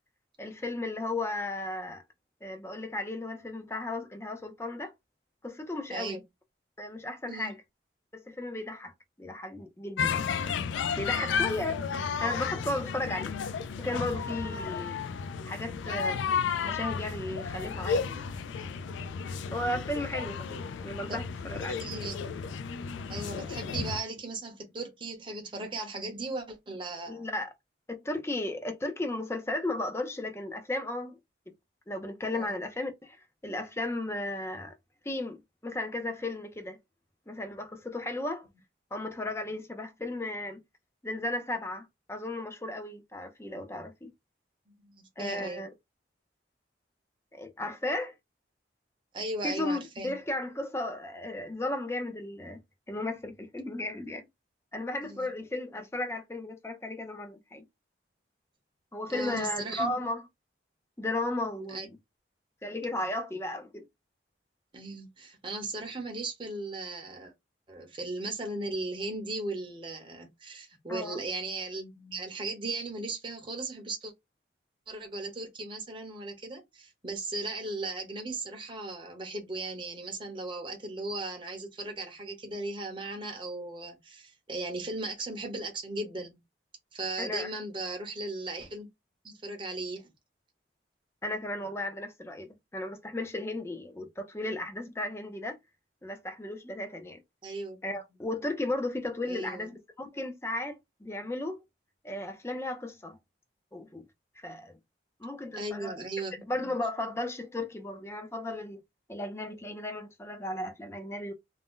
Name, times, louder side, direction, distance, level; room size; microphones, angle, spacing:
voice 1, 0.4-2.0 2.4-4.9 5.4-6.2 6.8-7.6 8.1-8.9 9.2-10.2 11.0-11.8 12.2-13.4 13.8-15.0 15.4-16.2 16.6-18.1 19.5-21.8 27.1-27.5 27.9-31.2 31.5-31.6 31.9-34.8 35.0-35.4 35.6-36.8 37.3-38.5 38.9-40.6 41.0-44.1 45.2-45.7 47.3-48.1 49.4-52.6 52.9-54.3 54.7-57.6 58.9-60.2 61.0-62.0 62.6-63.8 70.9-71.2 87.2-87.5 91.2-95.6 96.0-97.2 97.8-101.6 102.0-103.2 103.7-104.0 104.4-104.8 105.2-106.0 106.5-108.8 109.1-111.3, left 2 dB, 15° left, 0.4 m, -35 dB
voice 2, 5.9-6.2 7.3-7.5 11.2-11.5 21.8-22.2 23.1-27.3 32.3-32.6 44.8-45.6 49.1-50.1 55.0-55.2 59.1-60.0 61.7-61.9 64.7-67.3 67.7-74.1 74.9-86.4 86.9-88.9 89.2-90.1 97.4-97.8 99.2-99.7 105.6-106.7, right 2 dB, 25° right, 0.7 m, -37 dB
sound 1, 10.0-24.0, left 6 dB, 85° left, 0.3 m, -33 dB
2.5 x 2.1 x 3.6 m
head